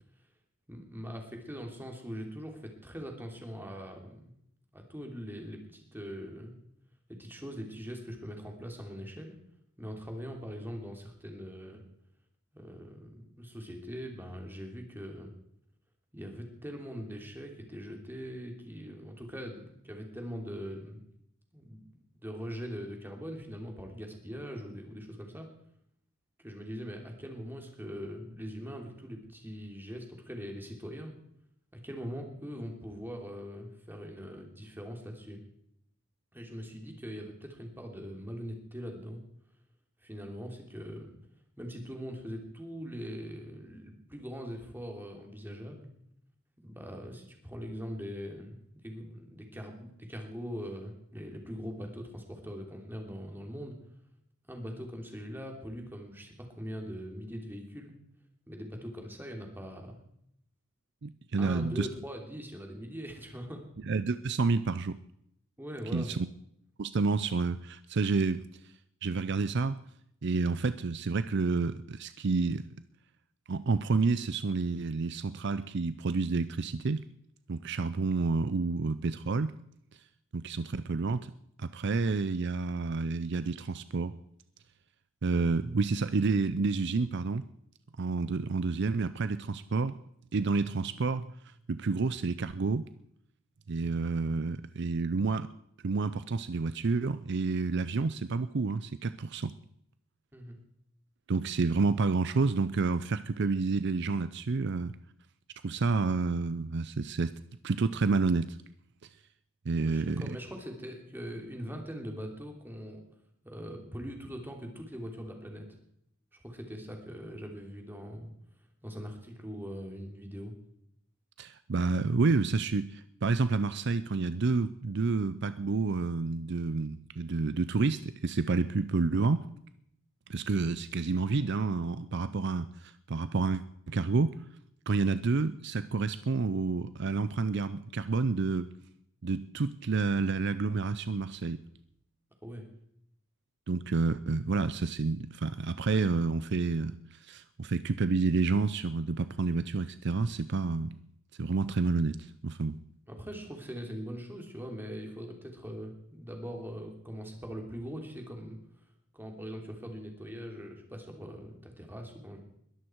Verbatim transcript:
m m'a affecté dans le sens où j'ai toujours fait très attention à à tous les les petites, heu, les petites choses, les petits gestes que je peux mettre en place à mon échelle. Mais en travaillant par exemple dans certaines, heu heu, sociétés, ben, j'ai vu qu'il y avait tellement de déchets qui étaient jetés, qui en tout cas, qu'il y avait tellement de de rejet de de carbone finalement par le gaspillage ou des ou des choses comme ça, que je me disais: «Mais à quel moment est-ce que les humains, avec tous les petits gestes, en tout cas les les citoyens, à quel moment eux vont pouvoir, heu, faire une, heu, différence là-dessus?» Et je me suis dit qu'il y avait peut-être une part de malhonnêteté là-dedans. Finalement, c'est que même si tout le monde faisait tous les plus grands efforts, heu, envisageables, bah, si tu prends l'exemple des des des car des cargos, heu, les les plus gros bateaux transporteurs de conteneurs dans dans le monde, un bateau comme celui-là pollue comme je sais pas combien de milliers de véhicules, mais des bateaux comme ça, il y en a pas Il y en a un, deux, deux trois, dix, il y en a des milliers, tu vois? Il y a deux cent mille par jour Ouais, qui voilà. sont constamment sur, heu, ça j'ai j'avais regardé ça et en fait, c'est vrai que le ce qui en en premier ce sont les les centrales qui produisent de l'électricité, donc charbon, heu, ou, heu, pétrole, donc qui sont très polluantes. Après, il y a il y a des transports. Heu, oui, c'est ça et les les usines, pardon, en deux en deuxième et après les transports et dans les transports, le plus gros, c'est les cargos et heu et le moins le moins important, c'est les voitures et l'avion, c'est pas beaucoup, hein, c'est quatre pour cent. Mmh mh. Donc c'est vraiment pas grand-chose, donc heu, faire culpabiliser les gens là-dessus, heu, je trouve ça, heu, bah, c'est c'est plutôt très malhonnête Je suis d'accord, et mais je crois que c'était qu'une vingtaine de bateaux qu'on, heu, polluent tout autant que toutes les voitures de la planète. Je crois que c'était ça que j'avais vu dans dans un article ou, heu, une vidéo. Bah, oui, ça je suis par exemple à Marseille, quand il y a deux deux paquebots, heu, de de de touristes et c'est pas les plus polluants, parce que c'est quasiment vide, hein, en par rapport à un par rapport à un cargo. Quand il y en a deux, ça correspond au à l'empreinte gar carbone de de toute la la l'agglomération de Marseille. Ah ouais. Donc heu heu, voilà, ça c'est une enfin après, heu, on fait, heu, on fait culpabiliser les gens sur de pas prendre les voitures et cetera, c'est pas c'est vraiment très malhonnête. Enfin bon. Après, je trouve que c'est c'est une bonne chose, tu vois? Mais il faudrait peut-être, heu, d'abord, heu, commencer par le plus gros, tu sais? Comme quand, par exemple, tu vas faire du nettoyage, heu, je sais pas, sur, heu, ta terrasse ou dans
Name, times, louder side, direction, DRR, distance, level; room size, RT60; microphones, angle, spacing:
voice 1, 0.7-4.3 4.7-6.5 7.1-9.3 9.8-11.8 12.5-15.3 16.1-21.0 21.5-25.5 26.4-31.1 31.8-35.4 36.3-39.2 40.0-41.1 41.6-45.9 46.6-48.6 48.8-53.8 54.5-57.9 58.5-60.0 61.4-63.6 65.6-66.2 93.8-94.0 100.3-100.6 109.8-113.0 113.4-115.6 116.3-118.3 118.8-120.5 142.4-142.7 153.1-158.6 159.1-162.4, equal, 10° right, 2 dB, 3.1 m, -42 dB
voice 2, 61.0-61.9 63.9-65.0 65.9-66.3 66.8-68.5 69.0-69.8 70.2-72.6 73.5-77.0 77.5-79.5 80.3-81.3 81.6-84.1 85.2-87.4 88.0-90.0 90.3-91.3 91.7-92.9 93.7-95.5 95.8-99.5 101.3-104.9 105.6-107.4 107.6-108.6 109.7-110.3 121.4-129.5 130.3-134.4 134.9-138.7 139.2-141.6 143.7-151.0 151.4-152.8, right 4 dB, 55° right, 14 dB, 0.5 m, -29 dB
21.5 x 13.0 x 4.6 m, 0.73 s
head